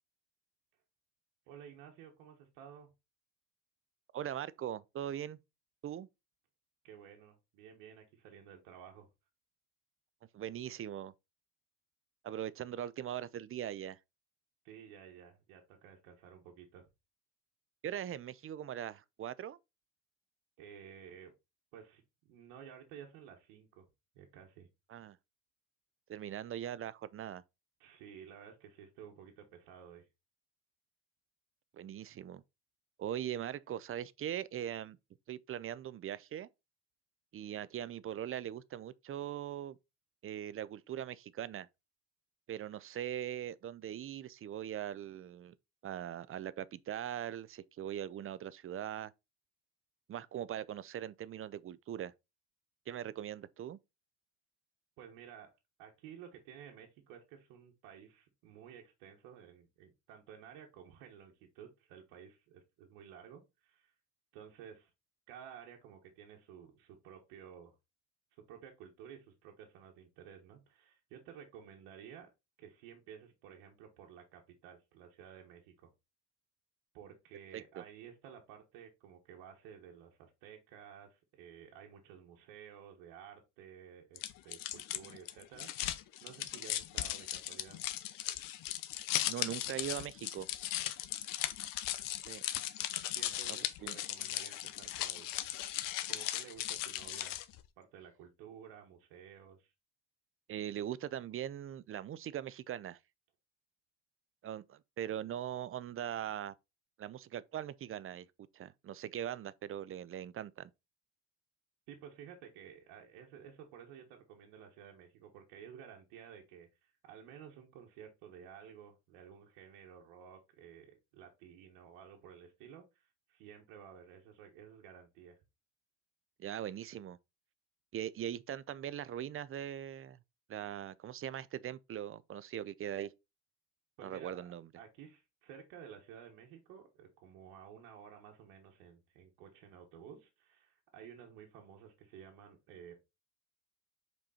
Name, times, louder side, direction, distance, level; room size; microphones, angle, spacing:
voice 1, 1.5-2.9 6.8-9.1 14.6-16.9 20.6-21.3 21.7-23.8 24.1-24.7 27.8-30.1 55.0-55.5 55.8-63.9 64.3-64.9 65.3-67.7 68.5-72.3 72.6-75.9 76.9-87.8 93.1-95.3 96.1-97.4 97.8-99.7 111.9-125.4 134.0-142.9, right 8 dB, 85° right, 1.3 m, -54 dB
voice 2, 4.1-5.4 5.8-6.1 10.3-11.1 12.2-14.0 17.8-19.6 24.9-25.2 26.1-27.4 31.7-32.4 33.0-35.0 35.3-36.5 37.3-39.8 40.2-41.7 42.5-45.6 45.8-49.1 50.1-52.1 52.9-53.8 77.5-77.8 89.3-90.5 92.2-92.4 93.5-93.9 100.5-103.0 104.4-106.5 107.0-108.3 108.5-110.7 126.4-127.2 127.9-130.2 130.5-133.1 134.0-134.7, right 11 dB, 40° right, 0.5 m, -41 dB
sound 1, 84.2-97.6, left 13 dB, 75° left, 0.8 m, -38 dB
5.3 x 4.6 x 4.1 m
supercardioid pair, 90°, 34 cm